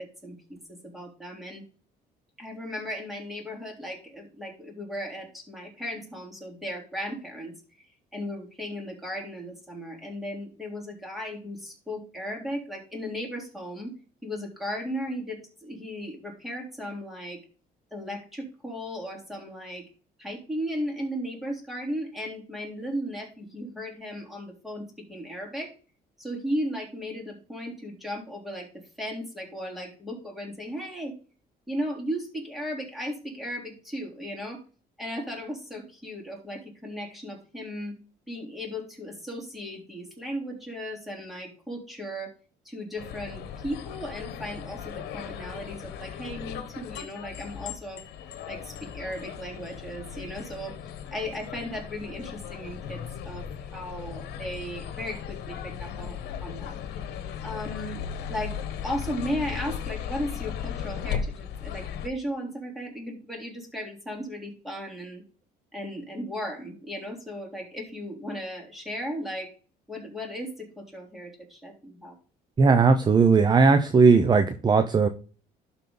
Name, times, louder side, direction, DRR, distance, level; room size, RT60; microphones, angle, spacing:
voice 1, 0.0-1.6 2.4-13.9 14.2-17.4 17.9-19.9 20.2-25.7 26.2-28.7 29.0-31.1 31.7-34.6 35.0-38.0 38.3-42.3 42.7-48.0 48.5-50.7 51.1-56.8 57.4-58.0 58.3-58.5 58.8-65.2 65.7-69.5 69.9-72.2, equal, ahead, -1 dB, 3.4 m, -36 dB
sound 1, 43.0-62.1, left 8 dB, 80° left, 1.2 m, -37 dB
voice 2, 72.6-75.1, right 4 dB, 25° right, 9 dB, 0.7 m, -18 dB
12.0 x 4.1 x 3.9 m, 0.39 s
cardioid pair, 110°, 17 cm